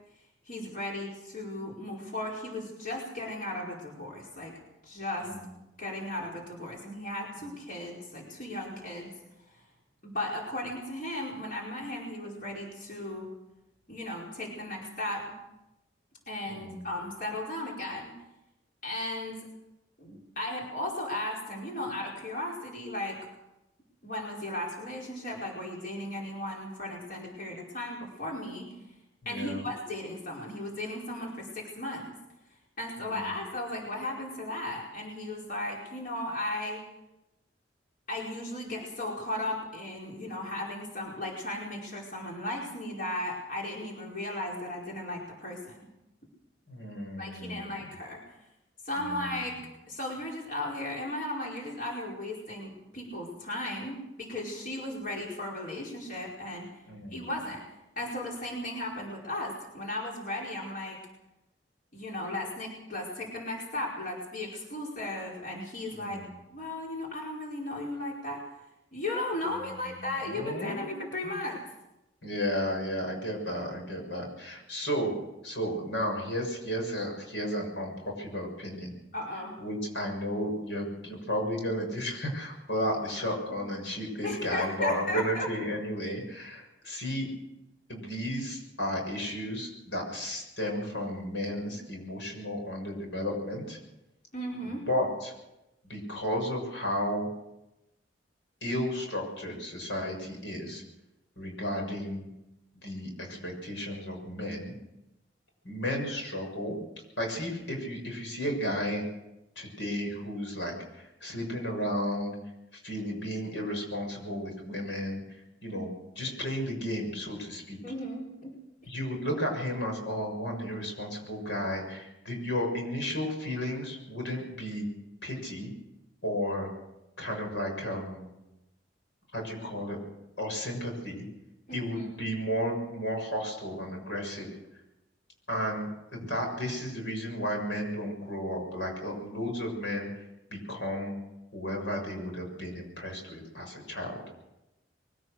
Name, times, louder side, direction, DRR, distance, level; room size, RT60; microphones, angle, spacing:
voice 1, 0.5-4.6 4.8-5.3 5.8-9.2 9.5-9.6 10.0-13.3 13.9-15.4 16.3-18.1 18.8-19.4 20.0-23.3 24.0-28.8 29.3-32.0 32.8-36.8 38.1-45.8 47.2-48.2 48.8-49.6 49.9-56.7 57.1-57.6 58.0-61.0 61.9-66.2 66.5-68.5 68.9-71.6 79.1-79.6 84.2-85.5 94.3-94.9 117.8-118.6 131.7-132.1, left 1 dB, 50° left, -2 dB, 5.0 m, -36 dB
voice 2, 16.5-16.9 29.2-29.6 33.0-33.4 46.7-47.8 49.0-49.4 56.9-57.3 65.9-66.3 70.0-71.0 71.2-71.3 72.2-75.1 75.4-79.0 79.6-87.3 87.9-93.8 94.6-95.3 95.9-97.3 98.6-100.8 101.4-102.3 102.8-104.7 105.6-106.8 107.2-109.0 109.6-112.4 112.7-117.8 118.9-124.9 125.2-125.7 126.2-126.7 127.2-128.2 129.3-130.0 130.4-131.2 131.7-134.5 135.5-141.1 141.5-144.2, equal, 85° left, 1 dB, 6.9 m, -33 dB
23.0 x 17.0 x 6.6 m, 0.94 s
head